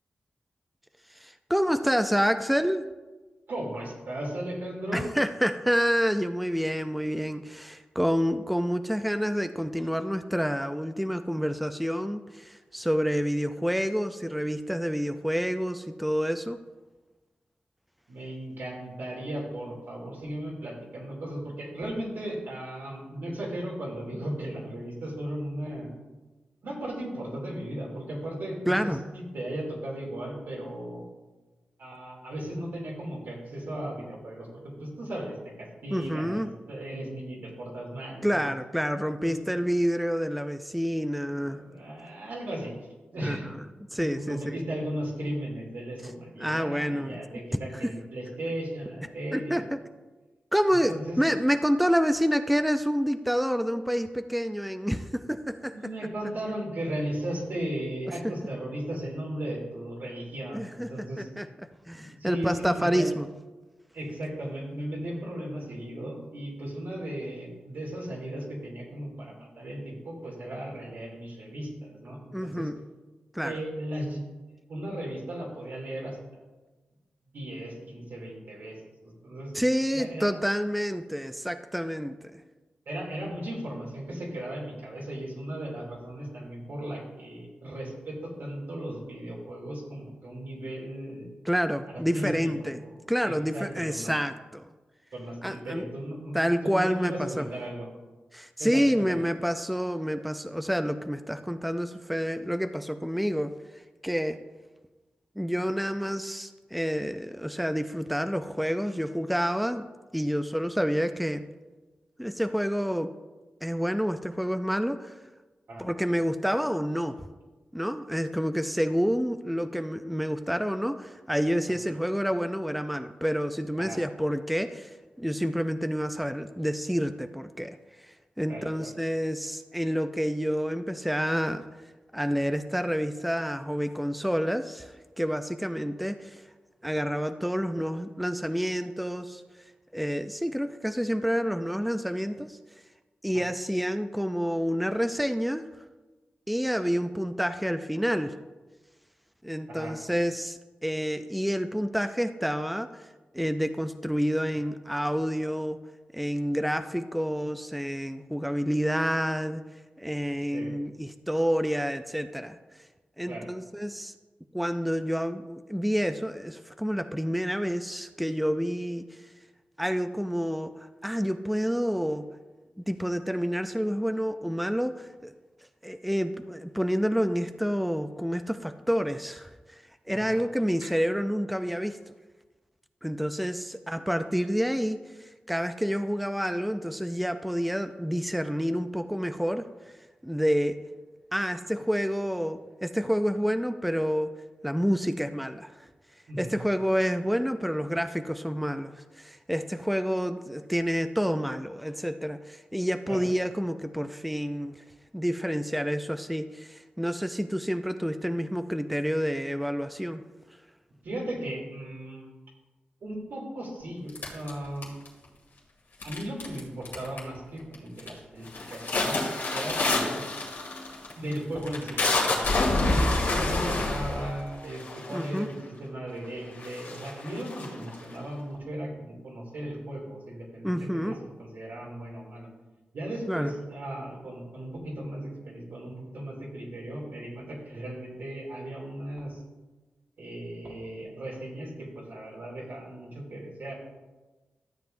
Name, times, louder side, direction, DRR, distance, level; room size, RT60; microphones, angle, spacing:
voice 1, 1.1-2.8 4.9-16.6 28.7-29.0 35.9-36.5 38.2-41.6 43.2-43.4 43.9-44.6 46.4-47.2 47.5-47.9 49.3-49.8 50.5-55.7 60.5-61.5 61.9-63.3 72.3-72.8 73.3-73.6 79.5-82.2 91.5-92.8 93.1-94.7 95.4-95.8 96.3-97.5 98.3-103.5 104.0-104.4 105.4-109.8 110.1-111.4 112.2-113.1 113.6-115.2 115.8-117.2 117.7-127.8 128.0-131.6 132.1-136.4 136.8-139.4 139.9-142.6 143.2-145.6 146.5-148.4 149.4-152.9 153.3-155.8 156.1-159.6 160.0-162.6 163.2-164.1 164.5-169.1 169.8-172.3 172.8-175.3 175.8-182.0 183.0-189.7 190.2-190.8 191.3-194.3 194.6-195.7 196.4-204.8 205.1-210.2 225.1-225.5 230.6-231.1 233.3-233.5, equal, ahead, 9 dB, 0.5 m, -28 dB
voice 2, 3.5-5.1 18.1-25.9 26.6-31.0 31.8-38.5 39.2-39.6 41.5-42.7 43.1-43.5 44.0-49.7 50.7-51.2 55.7-61.3 61.9-63.1 63.9-72.7 73.4-74.2 74.7-76.2 77.3-78.8 79.0-79.5 79.9-80.3 82.9-91.3 92.1-92.3 92.8-93.0 93.2-94.1 95.1-97.9 98.6-99.2 115.7-115.9 123.8-124.0 128.5-128.9 149.7-149.9 160.5-160.7 163.3-163.5 180.1-180.4 180.8-180.9 196.3-196.5 203.1-203.3 211.0-212.3 213.0-214.9 216.0-219.2 219.5-220.2 221.1-222.4 222.9-232.5 232.9-239.4 240.2-243.7, right 1 dB, 80° right, -3 dB, 2.7 m, -36 dB
ice Crack, 214.1-215.2 216.0-216.6 216.8-217.4 217.7-218.1 218.5-225.5 226.2-226.3 226.6-228.2, left 2 dB, 80° left, 2.2 m, -28 dB
13.0 x 7.3 x 2.6 m, 1.2 s
cardioid pair, 55°, 4 cm